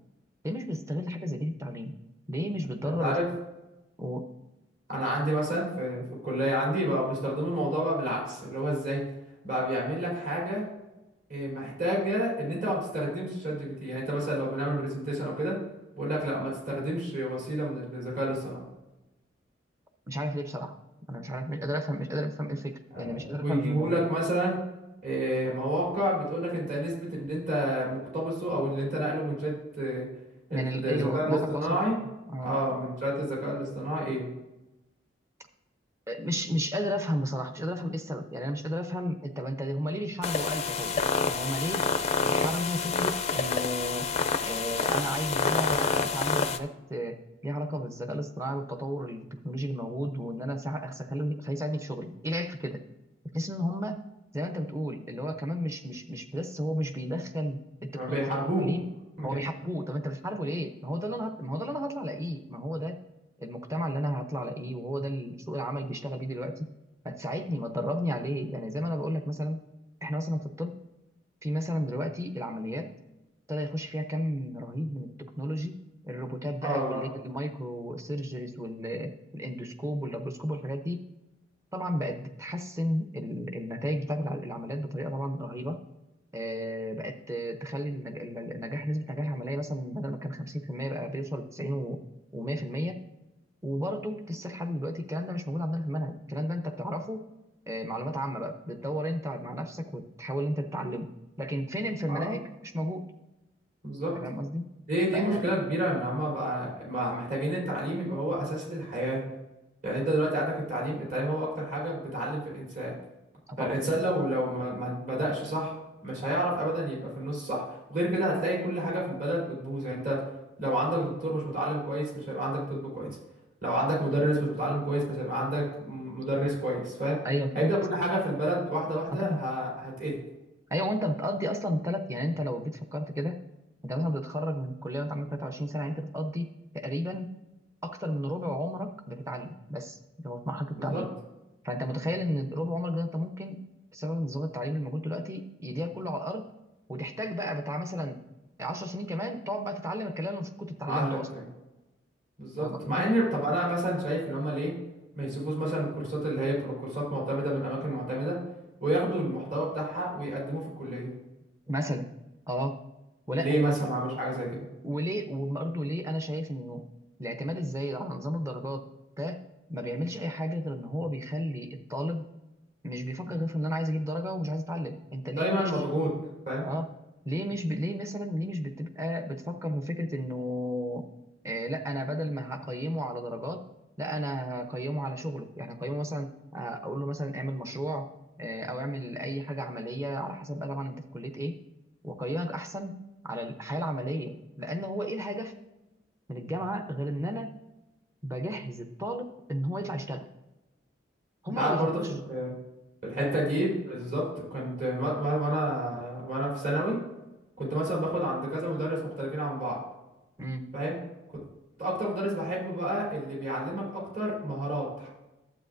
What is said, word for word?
ليه مش بتستغل حاجه زي دي في التعليم؟ ليه مش انت بتدرب؟ عارف، و... انا عندي مثلا في, في الكليه عندي بقى بيستخدموا الموضوع بقى بالعكس، اللي هو ازاي بقى بيعمل لك حاجه إيه، محتاجه ان انت ما بتستخدمش شات جي بي تي. يعني انت مثلا لو بنعمل برزنتيشن او كده، بقول لك لا ما تستخدمش وسيله من الذكاء الاصطناعي. مش عارف ليه بصراحه، انا مش عارف، مش قادر افهم مش قادر افهم ايه الفكره، يعني مش قادر افهم. ويجيبوا لك مثلا إيه، مواقع بتقول لك انت نسبه اللي انت مقتبسه او اللي انت نقله من شات إيه، من ال... ايوه الذكاء موقع التواصل. الاصطناعي. اه. اه من شات الذكاء الاصطناعي ايه. مش مش قادر افهم بصراحه، مش قادر افهم ايه السبب، يعني انا مش قادر افهم. انت انت هم ليه بيحاربوا الفا؟ طيب يعني هم ليه بيحاربوا فكره انه آه، انا عايز ان انا اتعامل حاجات آه، ليها علاقه بالذكاء الاصطناعي والتطور التكنولوجي الموجود، وان انا ساعه اخليه اخليه يساعدني في شغلي؟ ايه العيب في كده؟ بتحس ان هم زي ما انت بتقول، اللي هو كمان مش مش مش بس هو مش بيدخل ما التكنولوجيا، هو بيحاربوه. بيخليه، هو بيحبوه. طب انت بتحاربه ليه؟ ما هو ده اللي انا هط- ما هو ده اللي انا هطلع الاقيه، ما هو ده المجتمع اللي انا هطلع الاقيه، وهو ده اللي سوق العمل بيشتغل بيه دلوقتي. ما تساعدني، ما تدربني عليه. يعني زي ما انا بقول لك مثلا، احنا مثلا في الطب، في مثلا دلوقتي العمليات ابتدى يخش فيها كم رهيب من التكنولوجي، الروبوتات بقى اه والمايكرو سيرجريز والاندوسكوب واللابروسكوب والحاجات دي. طبعا بقت بتحسن ال- النتائج بتاعت الع- العمليات بطريقه طبعا رهيبه. آه، بقت تخلي النج- النجاح، نسبه نجاح العمليه مثلا بدل ما كان خمسين في المية بقى بيوصل تسعين و100%. وبرضه لسه لحد دلوقتي الكلام ده مش موجود عندنا في المنهج، الكلام ده انت بتعرفه آه، معلومات عامه بقى، بتدور انت مع نفسك وتحاول انت تتعلمه، لكن فين في المناهج اه مش موجود. انت بالظبط. فاهم قصدي؟ دي دي مشكلة فاحنا كبيرة إن هما بقى بقى محتاجين التعليم يبقى هو أساس للحياة. يعني أنت دلوقتي عندك التعليم، التعليم هو أكتر حاجة بتعلم في الإنسان. طبعا. فالإنسان لو لو ما, ما بدأش صح مش هيعرف أبدا يبقى في النص صح. وغير كده هتلاقي كل حاجة في البلد بتبوظ. يعني أنت لو عندك دكتور مش متعلم كويس مش هيبقى عندك طب كويس. لو عندك مدرس مش متعلم كويس مش هيبقى عندك م- مدرس كويس. فاهم؟ ايوه هيبدأ كل فهمت. حاجة في البلد واحدة اه واحدة طبعا. ه- هتقل. ايوه، وانت بتقضي اصلا ثلاث، يعني انت لو جيت فكرت كده، انت مثلا بتتخرج من الكليه وانت عندك تلاتة وعشرين سنه، يعني انت بتقضي تقريبا اكتر من ربع عمرك بتتعلم، بس اللي هو في مرحله التعليم. بالظبط. فانت متخيل ان ربع عمرك ده انت ممكن بسبب نظام التعليم الموجود دلوقتي يضيع كله على الارض، وتحتاج بقى بتاع مثلا عشر سنين كمان تقعد بقى تتعلم الكلام اللي المفروض كنت اتعلمته اصلا. تتعلم. فاهم بالظبط. مع قصدي؟ ان طب انا مثلا شايف ان هم ليه ما يسيبوش مثلا الكورسات اللي هي بتبقى كورسات معتمده من اماكن معتمده، وياخدوا المحتوى بتاعها ويقدموه في الكليه. مثلا. اه. ولا ليه مثلا ما عملوش حاجه زي كده؟ وليه وبرضه ليه انا شايف انه الاعتماد الزايد على نظام الدرجات ده ما بيعملش اي حاجه غير ان هو بيخلي الطالب مش بيفكر غير في ان انا عايز اجيب درجه ومش عايز اتعلم. انت ليه دايما مش مضغوط. فاهم؟ اه ليه مش ب... ليه مثلا ليه مش بتبقى بتفكر في فكره انه آه لا، انا بدل ما هقيمه على درجات، لا انا هقيمه على شغله. يعني هقيمه مثلا آه اقول له مثلا اعمل مشروع آه او اعمل اي حاجه عمليه على حسب بقى طبعا انت في كليه ايه، واقيمك احسن على الحياه العمليه. لان هو ايه الهدف من الجامعه غير ان انا بجهز الطالب ان هو يطلع يشتغل؟ هم انت ما عارف برضه في بيفكروش. في الحته دي بالظبط كنت م- م- وانا وانا في ثانوي كنت مثلا باخد عند كذا مدرس مختلفين عن بعض. امم. فاهم؟ كنت اكتر مدرس بحبه بقى اللي بيعلمك اكتر مهارات.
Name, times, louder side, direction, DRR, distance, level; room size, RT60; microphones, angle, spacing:
voice 1, 0.4-2.0 2.3-3.2 4.0-4.3 20.1-20.8 21.1-23.9 30.5-31.8 32.3-32.6 36.1-41.0 41.3-41.9 42.2-44.1 44.4-52.8 53.3-54.1 54.3-58.2 58.6-58.9 59.2-63.0 63.4-66.7 67.0-69.6 70.0-70.8 71.4-72.9 73.5-75.8 76.0-81.0 81.7-85.8 86.3-92.0 92.3-93.0 93.6-97.3 97.7-101.1 101.4-103.1 104.1-104.7 105.1-105.4 113.5-113.8 127.2-127.7 129.1-129.4 130.7-133.4 133.8-137.4 137.8-141.1 141.6-146.5 146.9-148.2 148.6-151.3 152.6-153.1 161.7-162.1 162.5-162.8 163.3-163.8 164.8-166.8 167.2-168.8 169.2-169.4 169.7-172.3 172.8-175.7 176.6-176.9 177.3-181.1 181.4-183.7 184.0-188.1 188.4-191.6 192.0-193.0 193.2-195.6 196.3-197.5 198.2-200.3 201.4-202.1 203.2-203.4 210.4-210.7, equal, 15° right, 6 dB, 0.7 m, -33 dB
voice 2, 4.9-9.0 9.4-10.7 11.3-15.6 16.0-18.7 22.9-24.6 25.0-30.1 30.5-32.0 32.4-34.3 58.0-58.7 59.2-59.3 76.6-77.1 102.1-102.3 103.8-104.1 104.9-109.2 109.8-112.9 113.6-115.7 116.0-120.2 120.6-123.2 123.6-127.2 127.5-130.2 140.7-141.0 150.9-151.5 152.4-154.7 155.2-158.4 158.8-161.1 163.3-164.7 175.4-176.1 176.5-176.7 201.6-202.5 203.0-207.0 207.6-209.8 210.7-211.0 211.8-215.1, right 1 dB, 50° right, -4 dB, 3.5 m, -30 dB
sound 1, 40.2-46.6, left 5 dB, 35° left, 0.4 m, -28 dB
12.0 x 7.9 x 2.6 m, 0.98 s
head